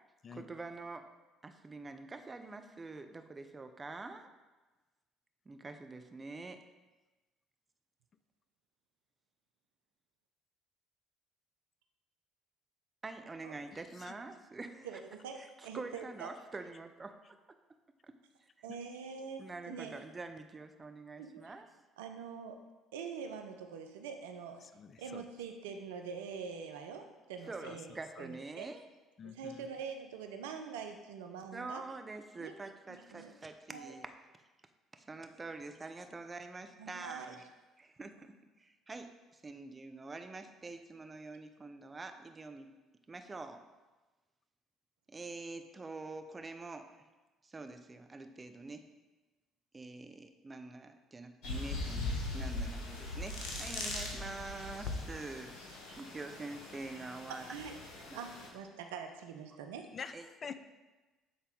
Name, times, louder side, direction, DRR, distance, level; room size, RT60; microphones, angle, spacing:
voice 1, 0.3-1.1 1.4-4.3 5.5-6.6 13.0-14.9 15.4-17.1 19.4-21.7 27.5-28.8 31.5-34.1 34.9-37.4 37.8-39.1 39.4-42.7 43.1-43.6 45.1-46.9 47.4-48.8 49.7-57.5 58.1-58.2 60.1-60.3, right 3 dB, 25° right, 7 dB, 0.7 m, -46 dB
voice 2, 14.8-16.3 18.6-20.0 21.2-21.5 22.0-22.6 22.9-24.6 25.0-28.7 29.2-31.8 32.4-32.5 32.9-33.3 33.7-33.9 36.8-37.4 57.3-59.9, right 6 dB, 80° right, 5 dB, 0.5 m, -45 dB
voice 3, 24.6-25.2 27.6-27.8 29.2-29.7 59.9-60.6, left 6 dB, 40° left, 11 dB, 0.4 m, -46 dB
sound 1, 51.4-58.5, left 2 dB, 70° left, 1.3 m, -40 dB
7.7 x 4.0 x 3.9 m, 1.2 s
hypercardioid pair, 55°, 0 cm